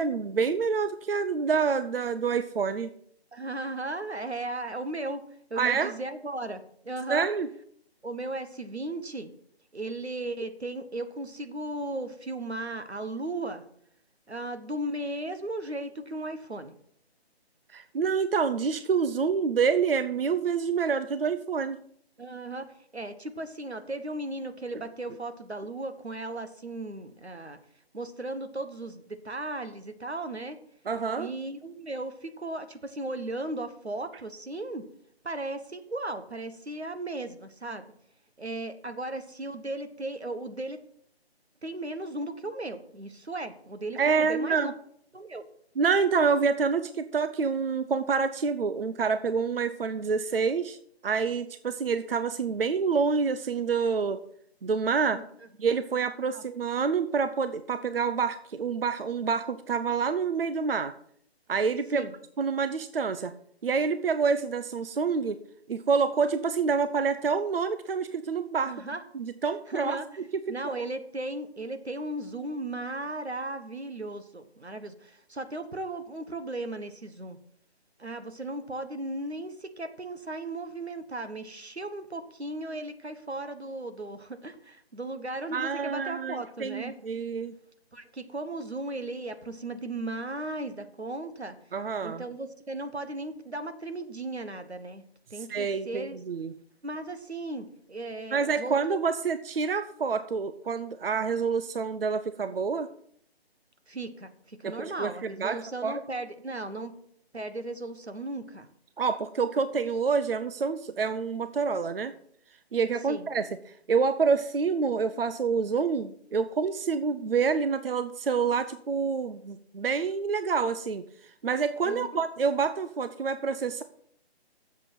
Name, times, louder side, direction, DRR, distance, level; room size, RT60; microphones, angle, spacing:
voice 1, 0.0-2.9 5.6-5.9 7.1-7.5 17.7-21.8 30.9-31.3 43.9-44.7 45.8-50.8 51.0-54.2 54.6-55.2 55.6-60.9 61.5-62.1 62.4-63.3 63.6-65.4 65.7-68.7 69.1-70.0 70.6-70.9 85.5-87.5 91.7-92.2 95.5-96.5 98.3-102.9 104.6-106.0 109.0-112.1 112.7-123.8, right 5 dB, 60° right, 11 dB, 0.7 m, -27 dB
voice 2, 3.3-5.2 5.5-7.3 8.0-9.3 9.7-13.6 14.3-16.7 22.2-22.7 22.9-27.6 27.9-30.6 31.2-34.9 35.2-37.9 38.4-40.8 41.6-44.7 45.1-45.5 55.1-55.2 56.3-56.4 61.9-62.1 68.7-69.0 69.7-70.0 70.5-77.4 78.0-87.0 87.9-91.6 92.0-95.0 95.3-96.2 96.8-99.0 103.9-106.9 107.3-108.7 113.1-113.3 121.8-122.1, right 2 dB, 90° right, 9 dB, 1.5 m, -36 dB
9.7 x 7.5 x 6.0 m, 0.65 s
figure-of-eight pair, 150°, 32 cm